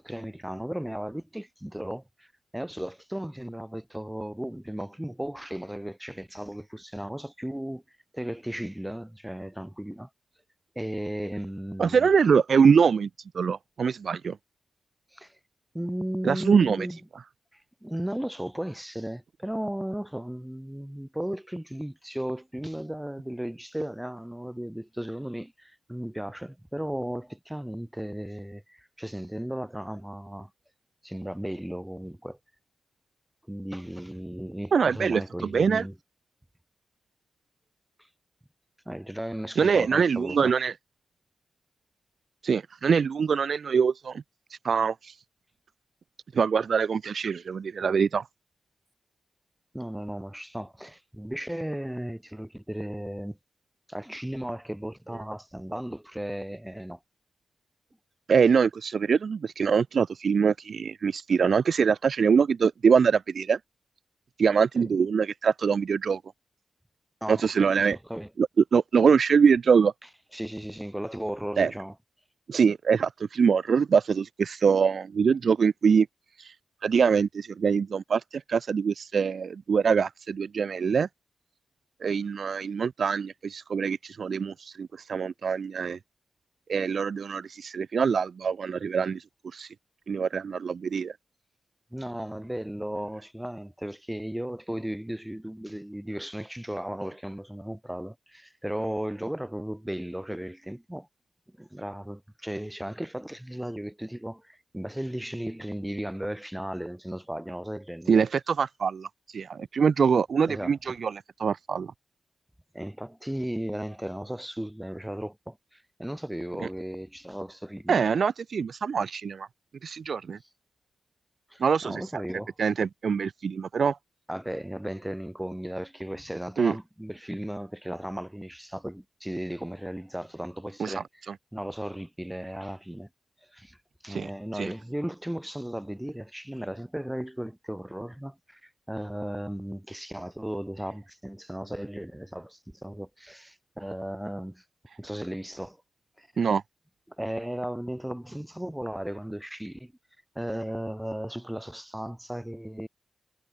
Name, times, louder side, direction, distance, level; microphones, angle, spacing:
voice 1, 0.0-2.3 2.5-7.8 8.1-10.1 10.7-12.1 15.1-15.4 15.7-17.0 17.5-30.5 31.0-32.4 33.5-35.9 38.9-40.5 49.7-53.4 53.9-57.0 64.8-65.0 67.2-68.3 70.3-71.9 91.9-101.1 101.6-108.2 110.5-110.9 112.7-118.0 121.5-122.5 124.3-131.2 131.5-133.1 133.5-133.8 134.0-144.6 145.0-145.8 146.2-146.3 147.2-149.9 150.3-152.9, equal, 5° right, 6.0 m, -35 dB
voice 2, 11.8-13.1 13.3-14.4 16.2-16.9 34.7-35.8 39.6-40.7 42.4-44.2 44.5-45.2 46.3-48.3 58.3-63.6 64.4-66.2 67.3-68.0 68.4-69.9 71.6-71.7 72.5-76.1 76.4-76.5 76.8-81.1 82.0-86.0 86.7-89.7 90.1-91.2 108.1-111.9 117.9-119.5 119.8-120.4 121.6-122.2 122.6-124.0 126.6-126.8 130.8-131.3 134.1-134.7 146.4-146.6, right 6 dB, 70° right, 1.5 m, -24 dB
wide cardioid pair, 110°, 0 cm